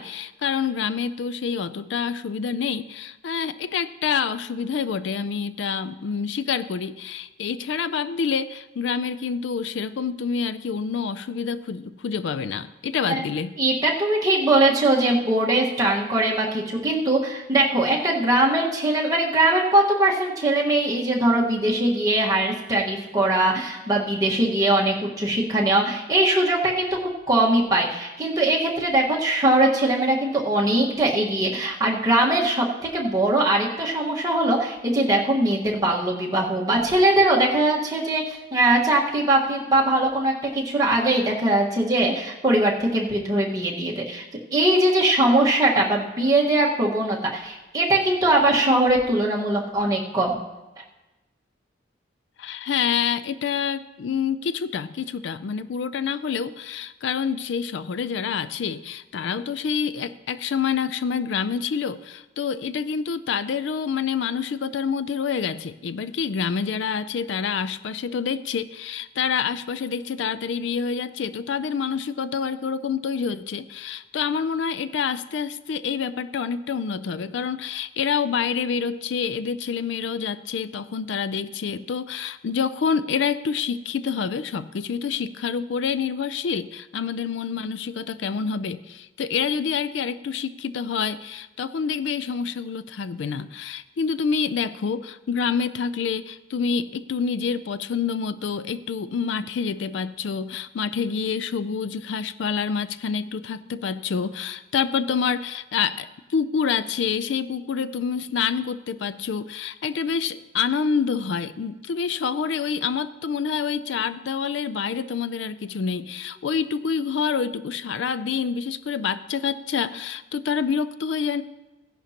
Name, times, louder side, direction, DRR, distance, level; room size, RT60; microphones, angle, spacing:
voice 1, 0.0-13.6 52.4-121.4, left 6 dB, 70° left, 14 dB, 0.4 m, -27 dB
voice 2, 13.6-44.2 44.5-50.4, right 1 dB, 20° right, -3 dB, 1.4 m, -21 dB
16.0 x 11.0 x 2.9 m, 1.1 s
head